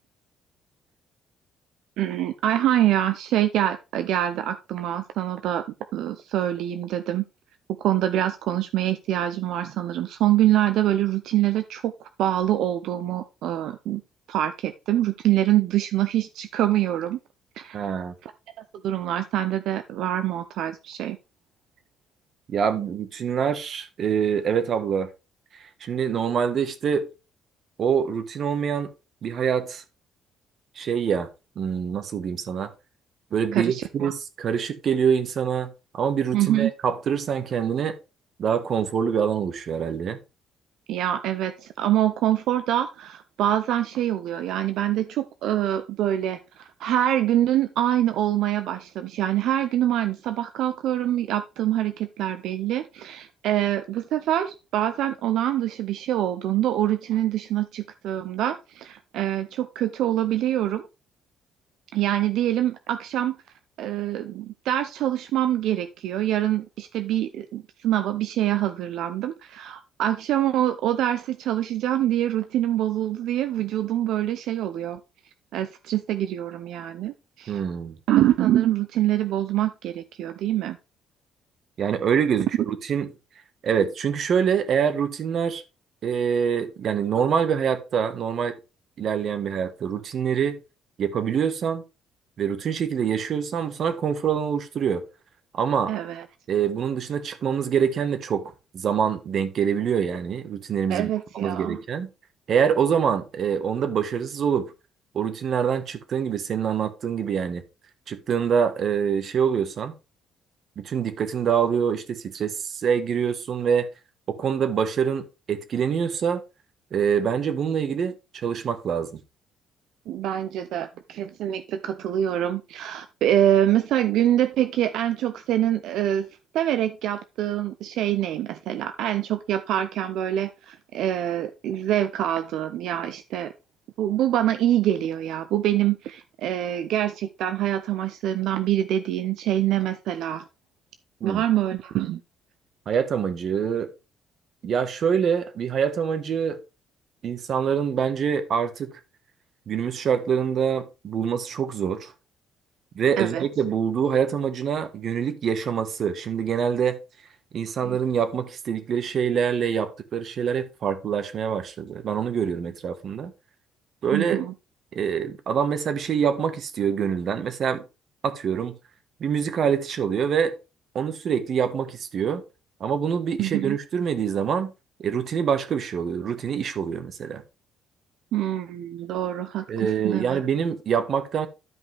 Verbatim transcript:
Hmm, Ayhan ya şey gel geldi aklıma sana da e, söyleyeyim dedim. Bu konuda biraz konuşmaya ihtiyacım var sanırım. Son günlerde böyle rutinlere çok bağlı olduğumu e, fark ettim. Rutinlerin dışına hiç çıkamıyorum. Ha. Nasıl durumlar? Sende de var mı o tarz bir şey? Ya rutinler e, evet abla. Şimdi normalde işte o rutin olmayan bir hayat şey ya hmm, nasıl diyeyim sana böyle Karışık mı? belirsiz karışık geliyor insana ama bir Hı hı. rutine kaptırırsan kendini daha konforlu bir alan oluşuyor herhalde. Ya evet ama o konfor da bazen şey oluyor yani bende çok e, böyle her günün aynı olmaya başlamış. Yani her günüm aynı. Sabah kalkıyorum, yaptığım hareketler belli. E, bu sefer bazen olağan dışı bir şey olduğunda o rutinin dışına çıktığımda e, çok kötü olabiliyorum. Yani diyelim akşam e, ders çalışmam gerekiyor. Yarın işte bir sınava, bir şeye hazırlandım. Akşam o, o dersi çalışacağım diye rutinim bozuldu diye vücudum böyle şey oluyor. E, strese giriyorum yani. Hmm. Sanırım rutinleri bozmak gerekiyor, değil mi? Yani öyle gözüküyor rutin. Evet, çünkü şöyle eğer rutinler e, yani normal bir hayatta, normal ilerleyen bir hayatta rutinleri yapabiliyorsan ve rutin şekilde yaşıyorsan bu sana konfor alanı oluşturuyor. Ama Evet. e, bunun dışına çıkmamız gereken de çok zaman denk gelebiliyor yani rutinlerimizi Evet bozmamız ya. gereken. Eğer o zaman e, onda başarısız olup o rutinlerden çıktığın gibi senin anlattığın gibi yani çıktığında e, şey oluyorsan bütün dikkatin dağılıyor, işte strese giriyorsun ve o konuda başarın etkileniyorsa e, bence bununla ilgili çalışmak lazım. Bence de kesinlikle katılıyorum. Ee, mesela günde peki en çok senin e, severek yaptığın şey ne mesela? En çok yaparken böyle e, zevk aldığın ya işte bu, bu bana iyi geliyor ya. Bu benim e, gerçekten hayat amaçlarımdan biri dediğin şey ne mesela? Hmm. Var mı öyle? Hayat amacı, ya şöyle bir hayat amacı insanların bence artık günümüz şartlarında bulması çok zor. Ve Evet. özellikle bulduğu hayat amacına yönelik yaşaması. Şimdi genelde insanların yapmak istedikleri şeylerle yaptıkları şeyler hep farklılaşmaya başladı. Ben onu görüyorum etrafımda. Hı Böyle hı. e, adam mesela bir şey yapmak istiyor gönülden. Mesela atıyorum bir müzik aleti çalıyor ve onu sürekli yapmak istiyor. Ama bunu bir Hı işe hı. dönüştürmediği zaman e, rutini başka bir şey oluyor. Rutini iş oluyor mesela. Hmm, doğru E, haklısın, evet. Yani benim yapmaktan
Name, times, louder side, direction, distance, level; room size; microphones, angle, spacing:
voice 1, 2.0-5.6 5.9-7.3 7.8-11.9 12.2-14.0 14.3-17.2 17.6-17.9 18.2-18.3 18.6-21.2 33.5-34.1 36.3-36.7 40.9-60.9 61.9-63.4 63.8-75.0 75.5-77.6 78.1-80.8 95.9-96.2 100.9-101.8 120.1-126.3 126.5-133.5 134.0-140.4 141.2-142.2 153.2-153.4 157.8-158.0 164.1-164.5 173.4-173.8 178.3-180.4, right 12 dB, 75° right, 0.6 m, -25 dB
voice 2, 17.7-18.1 22.5-25.1 25.5-27.1 27.8-28.9 29.2-29.8 30.7-31.3 31.5-32.7 33.3-38.0 38.4-40.2 77.5-78.0 81.8-83.1 83.6-85.6 86.0-88.5 89.0-90.6 91.0-91.8 92.4-95.0 95.5-95.9 96.5-101.1 101.4-102.1 102.5-104.7 105.1-107.6 108.1-109.9 110.8-113.9 114.3-116.4 116.9-119.2 141.2-141.4 142.8-143.9 144.6-146.6 147.2-149.0 149.7-152.1 152.9-157.0 157.5-163.3 164.0-164.4 164.9-167.8 168.2-168.8 169.2-170.5 170.9-172.4 172.8-174.7 175.0-177.4 179.7-181.5, right 7 dB, 50° right, 1.5 m, -25 dB
12.5 x 5.3 x 3.5 m
cardioid pair, 130°, 0 cm